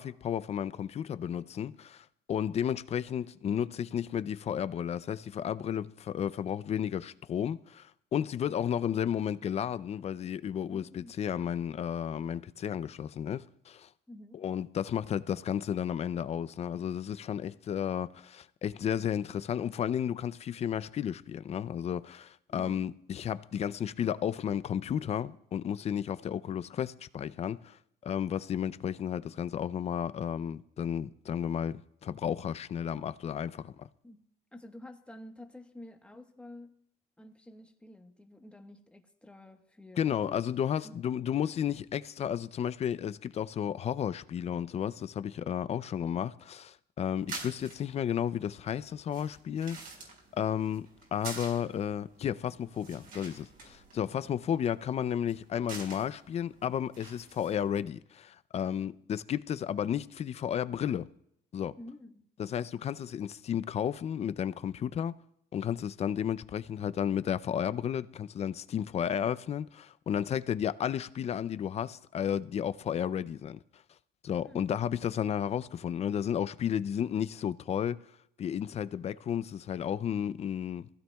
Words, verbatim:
Grafikpower von meinem Computer benutzen und dementsprechend nutze ich nicht mehr die V R-Brille. Das heißt, die V R-Brille ver äh, verbraucht weniger Strom und sie wird auch noch im selben Moment geladen, weil sie über U S B C an meinen äh, meinen P C angeschlossen ist. Mhm. Und das macht halt das Ganze dann am Ende aus. Ne? Also das ist schon echt, äh, echt sehr, sehr interessant und vor allen Dingen, du kannst viel, viel mehr Spiele spielen. Ne? Also ähm, ich habe die ganzen Spiele auf meinem Computer und muss sie nicht auf der Oculus Quest speichern. Ähm, was dementsprechend halt das Ganze auch nochmal ähm, dann, sagen wir mal, Verbraucher schneller macht oder einfacher macht. Also du hast dann tatsächlich mehr Auswahl an verschiedenen Spielen, die wurden dann nicht extra für... Genau, also du hast, du, du musst sie nicht extra, also zum Beispiel, es gibt auch so Horrorspiele und sowas, das habe ich äh, auch schon gemacht. Ähm, ich wüsste jetzt nicht mehr genau, wie das heißt, das Horrorspiel, ähm, aber äh, hier, Phasmophobia, das ist es. So, Phasmophobia kann man nämlich einmal normal spielen, aber es ist V R-ready. Ähm, das gibt es aber nicht für die V R-Brille. So, mhm. Das heißt, du kannst es in Steam kaufen mit deinem Computer und kannst es dann dementsprechend halt dann mit der V R-Brille, kannst du dann Steam V R öffnen und dann zeigt er dir alle Spiele an, die du hast, äh, die auch V R-ready sind. So, und da habe ich das dann herausgefunden. Ne? Da sind auch Spiele, die sind nicht so toll, wie Inside the Backrooms, das ist halt auch ein, ein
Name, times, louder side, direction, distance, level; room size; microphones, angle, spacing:
voice 1, 0.0-13.9 14.3-33.9 40.0-49.8 50.3-61.1 61.5-61.7 62.4-65.2 65.5-73.6 74.2-78.0 78.4-80.9, left 9 dB, 40° left, 0.4 m, -33 dB
voice 2, 10.7-11.2 14.1-14.4 34.0-34.2 34.5-36.7 37.2-40.4 40.8-41.0 61.8-62.2 74.4-74.6, left 1 dB, 5° left, 1.2 m, -50 dB
sound 1, 47.0-57.8, right 3 dB, 60° right, 4.7 m, -48 dB
23.0 x 16.0 x 2.3 m
cardioid pair, 110°, 17 cm